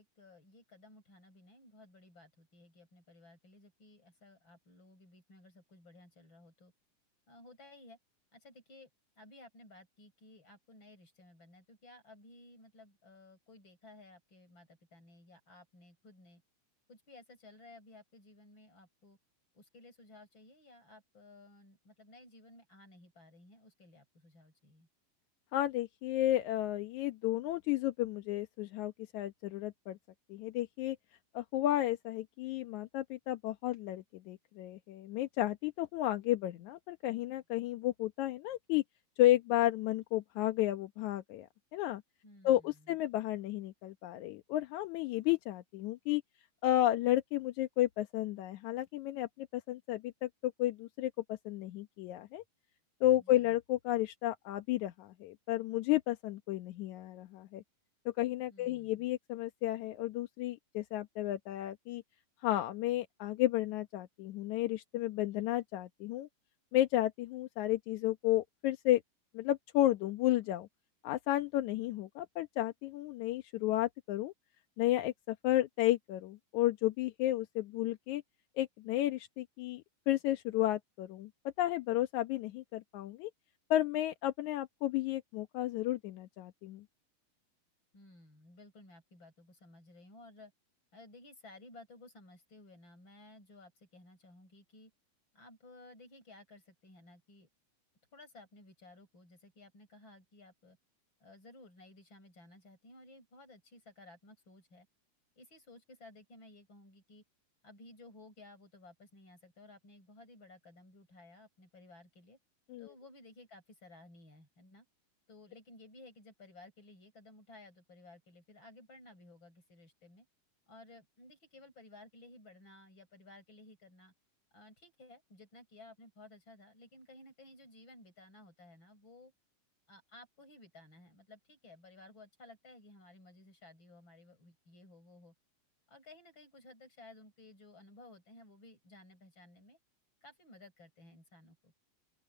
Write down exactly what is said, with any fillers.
एक ये कदम उठाना भी ना एक बहुत बड़ी बात होती है कि अपने परिवार के लिए, जबकि ऐसा आप लोगों के बीच में अगर सब कुछ बढ़िया चल रहा हो तो अ, होता ही है। अच्छा देखिए, अभी आपने बात की कि आपको नए रिश्ते में बंधना है, तो क्या अभी मतलब अ, कोई देखा है आपके माता-पिता ने या आपने खुद ने, कुछ भी ऐसा चल रहा है अभी आपके जीवन में, आपको उसके लिए सुझाव चाहिए या आप अ, मतलब नए जीवन में आ नहीं पा रही हैं, उसके लिए आपको सुझाव चाहिए? हाँ, देखिए अ, ये दोनों चीज़ों पे मुझे सुझाव की शायद ज़रूरत पड़ सकती है। देखिए अ, हुआ ऐसा है कि माता-पिता बहुत लड़के देख रहे हैं। मैं चाहती तो हूँ आगे बढ़ना, पर कहीं न कहीं वो होता है ना कि जो एक बार मन को भा गया, वो भा गया, है ना? तो उससे हुँ, मैं बाहर नहीं निकल पा रही। और हाँ, मैं ये भी चाहती हूँ कि अ, लड़के मुझे कोई पसंद आए। हालाँकि मैंने अपनी पसंद से अभी तक तो कोई दूसरे को पसंद नहीं किया है। तो कोई जी। लड़कों का रिश्ता आ भी रहा है, पर मुझे पसंद कोई नहीं आ रहा है। तो कहीं न कहीं ये हुँ, भी एक समस्या है और दूसरी जैसे आपने बताया कि हाँ, मैं आगे बढ़ना चाहती हूँ, नए रिश्ते में बंधना चाहती हूँ। मैं चाहती हूँ सारी चीज़ों को फिर से मतलब छोड़ दूँ, भूल जाऊँ। आसान तो नहीं होगा पर चाहती हूँ नई शुरुआत करूँ, नया एक सफ़र तय करूँ और जो भी है उसे भूल के एक नए रिश्ते की फिर से शुरुआत करूँ। पता है भरोसा भी नहीं कर पाऊँगी, पर मैं अपने आप को भी ये एक मौका ज़रूर देना चाहती हूँ। हुँ, बिल्कुल मैं आपकी बातों को समझ रही हूँ और अ, देखिए सारी बातों को समझते हुए ना मैं जो आपसे कहना चाहूँगी कि आप अ, देखिए क्या कर सकते हैं ना कि थोड़ा-सा अपने विचारों को, जैसे कि आपने कहा कि आप अ, ज़रूर नई दिशा में जाना चाहती हैं और ये बहुत अच्छी सकारात्मक सोच है। इसी सोच के साथ देखिए मैं ये कहूँगी कि अभी जो हो गया वो तो वापस नहीं आ सकता और आपने एक बहुत ही बड़ा कदम भी उठाया अपने परिवार के लिए, हुँ, तो वो भी देखिए काफ़ी सराहनीय है, है ना? तो लेकिन ये भी है कि जब परिवार के लिए ये कदम उठाया तो परिवार के लिए फिर आगे बढ़ना भी होगा किसी रिश्ते में। और देखिए केवल परिवार के लिए ही बढ़ना या परिवार के लिए ही करना अ, ठीक है, जितना किया आपने बहुत अच्छा था, लेकिन कहीं ना कहीं जो जीवन बिताना होता है ना वो अ, आपको ही बिताना है। मतलब ठीक है, परिवार को अच्छा लगता है कि हमारी मर्जी से शादी हो, हमारी वो- ये हो वो हो, और कहीं ना कहीं कुछ हद तक शायद उनके जो अनुभव होते हैं वो भी जानने पहचानने में काफी मदद करते हैं इंसानों को।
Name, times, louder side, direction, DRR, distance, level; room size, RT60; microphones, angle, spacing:
voice 1, 0.0-6.7 7.3-8.0 8.3-8.9 9.2-16.4 16.9-19.2 19.5-24.9 42.2-43.0 53.2-53.6 58.5-59.1 87.9-90.5 90.9-94.9 95.3-97.5 98.1-100.8 101.2-104.9 105.4-107.2 107.6-112.4 112.8-114.8 115.3-120.3 120.7-124.1 124.5-129.3 129.9-135.3 135.9-139.8 140.2-141.7, left 2 dB, 30° left, 8.0 m, -57 dB
voice 2, 25.5-30.0 30.3-31.0 31.3-38.8 39.2-41.5 41.7-42.0 42.4-46.2 46.6-52.4 53.0-57.6 58.1-62.0 62.4-66.3 66.7-69.0 69.3-70.7 71.0-74.3 74.8-78.2 78.6-81.3 81.6-83.3 83.7-86.8 112.7-112.9, left 14 dB, 70° left, 2.0 m, -32 dB
open air
omnidirectional pair, 4.2 m